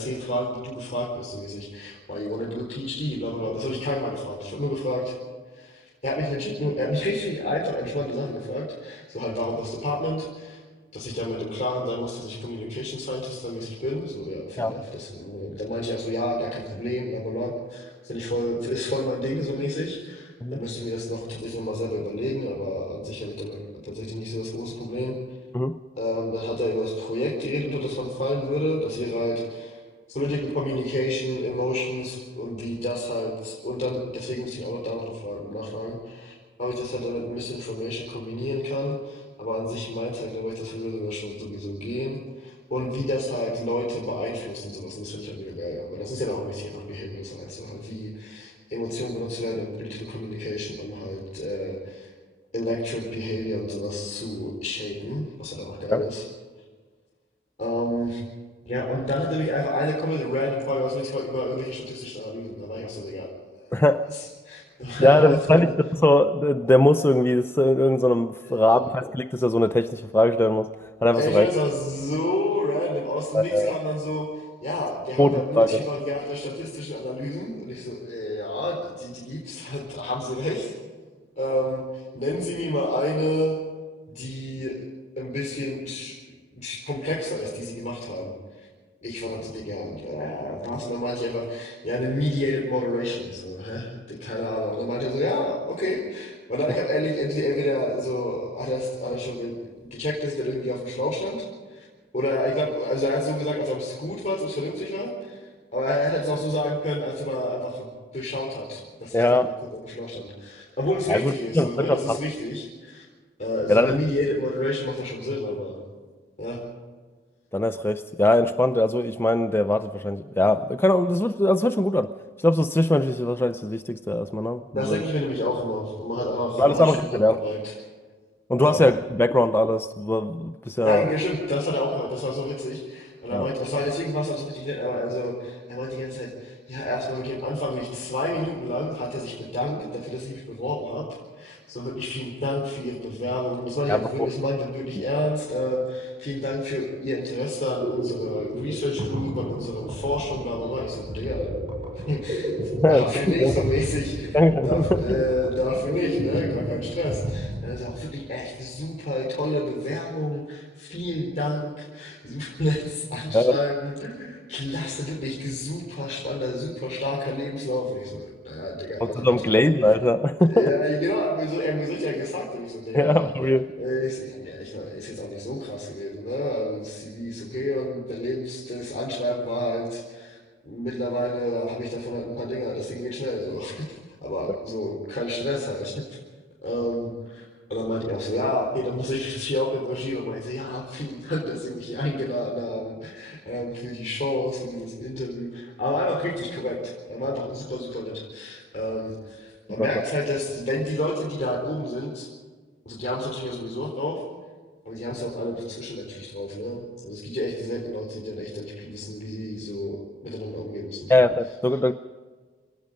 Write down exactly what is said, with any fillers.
zehn Fragen, die du gefragt bist, so mäßig. Why you wanna do a PhD, bla bla. Das habe ich keinen Mal gefragt. Ich habe nur gefragt, er hat mich entschieden, nur, er hat mich richtig einfach entspannte Sachen gefragt. So halt, warum das Department, dass ich damit im Klaren sein muss, dass ich Communication Scientist mäßig bin. So, ja, ja. Das, da meinte ich auch so, ja, gar kein Problem, bla bla bla. Das ist voll, ist voll mein Ding, so mäßig. Mhm. Dann müsste ich mir das noch tatsächlich nochmal selber überlegen, aber an sich habe ich dann tatsächlich nicht so das große Problem. Mhm. Ähm, dann hat er über das Projekt geredet, ob das man fallen würde, dass ihr halt Political Communication, Emotions und wie das halt, und dann, deswegen muss ich auch noch da noch fragen, nachfragen, ob ich das halt dann mit Misinformation kombinieren kann, aber an sich meint halt, glaube ich, das würde sogar schon sowieso gehen und wie das halt Leute beeinflusst und sowas, das finde ich halt mega geil, aber das ist ja auch ein bisschen einfach Behavioral Science, so halt wie Emotionen benutzt werden in Political Communication, um halt äh, Electric Behavior und sowas zu shapen, was halt auch geil ist. Ähm, ja, und dann hat nämlich einfach eine komplette random Frage, was nicht mal über irgendwelche statistischen Analysen, da war ich auch so, Digga. Ja, das fand ich, das ist so, der muss irgendwie, das ist in irgendeinem Rahmen festgelegt, dass er so eine technische Frage stellen muss. Hat einfach so rein. Das war so random, aus dem Nichts kam dann so, ja, der hat halt nicht mal der statistischen Analysen, und ich so, ja, die, die gibt's, da haben sie recht. Ähm, nennen Sie mir mal eine, die ein bisschen komplexer ist, die Sie gemacht haben. Ich war das Digga und äh, was? Und dann meinte ich einfach, ja, eine Mediated Moderation. So, hä? Keine Ahnung. Und dann meinte er so, ja, okay. Und dann hat er entweder so, hat er es schon gecheckt, dass der irgendwie auf dem Schlauch stand. Oder ich glaube, also er hat so gesagt, als ob es gut war, als ob es vernünftig war. Aber er hätte es auch so sagen können, als wenn er einfach beschaut hat, dass er ja. auf dem Schlauch stand. Obwohl es ja, wichtig ist, das, das ist wichtig. Äh, ja, so eine Mediated Moderation macht ja schon Sinn, aber ja. Dann hast recht. Ja, entspannt. Also ich meine, der wartet wahrscheinlich. Ja, kann auch, das, wird, das hört schon gut an. Ich glaube, das Zwischenmenschliche ist wahrscheinlich das Wichtigste erstmal. Ne? Das denke ich mir nämlich auch immer. Man hat auch alles andere gelernt. Und du hast ja Background alles. Du bist ja. Ja, stimmt. Das hat er auch gemacht. Das war so witzig. Und er ja. meinte, das war deswegen was das richtig nett. Aber also, er meinte die ganze Zeit, ja, erstmal wirklich am Anfang, wirklich zwei Minuten lang, hat er sich bedankt dafür, dass ich mich beworben habe. So wirklich vielen Dank für Ihre Bewerbung. Das war ja, das meinte wirklich ernst. Äh, vielen Dank für Ihr Interesse an unserer Research Group, an unserer Forschung, bla bla bla. Ich so, Digga, dafür nicht so mäßig. Dafür, äh, dafür nicht, ne? Gar kein Stress. Das ist auch wirklich echt super tolle Bewerbung. Vielen Dank. Super nettes Anschreiben. Klasse, wirklich super spannender, super starker Lebenslauf. Und ich so, ja, Digga. Und so am Glaze, Alter. Ja, genau, so, er hat mir so ja gesagt. Und ich so, Digga, ja, real. Ist, ja, ist jetzt auch nicht so krass gewesen, ne? Also, das C V ist okay und der Lebens, das Anschreiben war halt, mittlerweile habe ich davon halt ein paar Dinger, deswegen geht schnell so. Aber so, kein Stress halt. Ähm, und dann meinte ich auch so, ja, okay, dann muss ich jetzt hier auch engagieren. Und ich so, ja, vielen Dank, dass Sie mich hier eingeladen haben ähm, für die Chance und das Interview. Aber einfach richtig korrekt. Er war einfach super, super nett. Ähm, man merkt halt, dass wenn die Leute, die da oben sind, also die haben es natürlich sowieso drauf, aber die haben es auch alle dazwischen natürlich drauf, ne? Also es gibt ja echt selten Leute, die dann echt nicht wissen, wie sie so miteinander umgehen müssen. Ja, ja, so,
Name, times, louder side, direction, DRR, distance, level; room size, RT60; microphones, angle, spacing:
voice 1, 0.0-5.1 5.5-10.6 10.9-25.1 26.0-29.8 30.1-52.1 52.5-56.3 57.6-58.2 58.7-63.3 63.6-65.7 68.4-68.7 71.1-80.7 81.4-83.6 84.1-84.8 85.2-88.3 89.0-101.9 102.1-105.4 105.7-113.0 113.4-115.8 116.4-116.6 124.7-127.7 128.6-128.8 130.8-151.5 151.9-169.7 170.4-173.2 173.8-180.4 180.6-186.0 186.6-187.4 187.7-202.3 202.9-204.2 204.8-211.1, left 1 dB, 45° left, -4 dB, 4.4 m, -29 dB
voice 2, 63.7-64.1 65.0-65.7 66.0-70.7 71.0-71.5 73.3-73.7 75.2-75.9 109.1-109.5 111.1-112.2 113.7-113.9 117.5-122.1 122.4-125.0 126.6-127.4 128.5-131.1 133.3-133.5 143.9-144.0 145.0-145.1 152.8-153.0 153.4-153.6 154.3-154.8 163.3-163.6 169.0-170.7 172.9-173.6 199.8-199.9 211.1-211.9, left 1 dB, 15° left, 10 dB, 0.6 m, -21 dB
sound 1, 147.5-158.3, right 1 dB, 35° right, 7.7 m, -32 dB
27.0 x 18.5 x 5.3 m, 1.4 s
head